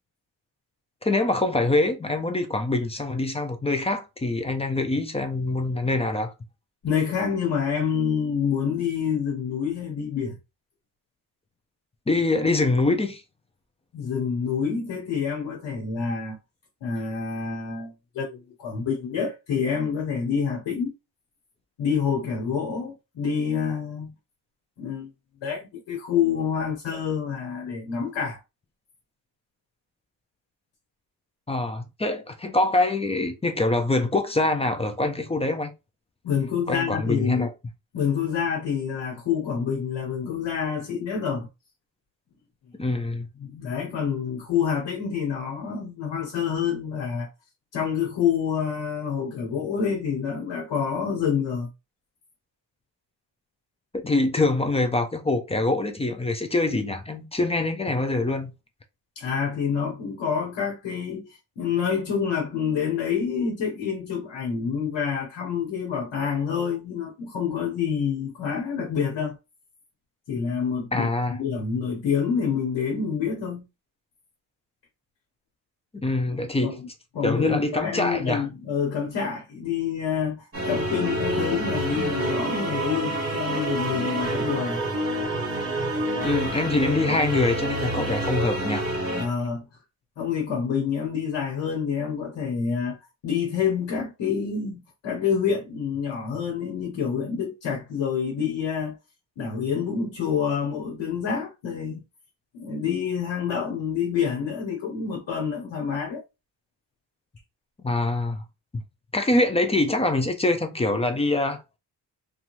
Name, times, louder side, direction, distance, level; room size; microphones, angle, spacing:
voice 1, 1.0-6.3 12.1-13.2 31.5-35.7 36.7-37.5 42.8-43.3 53.9-58.5 70.9-71.4 75.9-76.7 77.2-78.5 86.2-88.9 107.8-108.4 109.1-111.6, left 2 dB, 15° left, 0.4 m, -24 dB
voice 2, 6.8-10.4 13.9-16.4 16.8-20.9 21.8-24.1 24.8-25.1 25.4-28.4 36.2-37.5 37.9-41.5 43.4-47.3 47.7-51.7 59.1-69.3 70.3-73.6 76.6-76.8 77.1-84.8 89.2-89.7 90.2-93.0 93.2-99.0 99.4-102.0 102.5-106.2, left 7 dB, 85° left, 1.1 m, -27 dB
sound 1, 80.5-89.2, right 1 dB, 30° right, 1.4 m, -27 dB
2.5 x 2.4 x 3.0 m
cardioid pair, 110°, 42 cm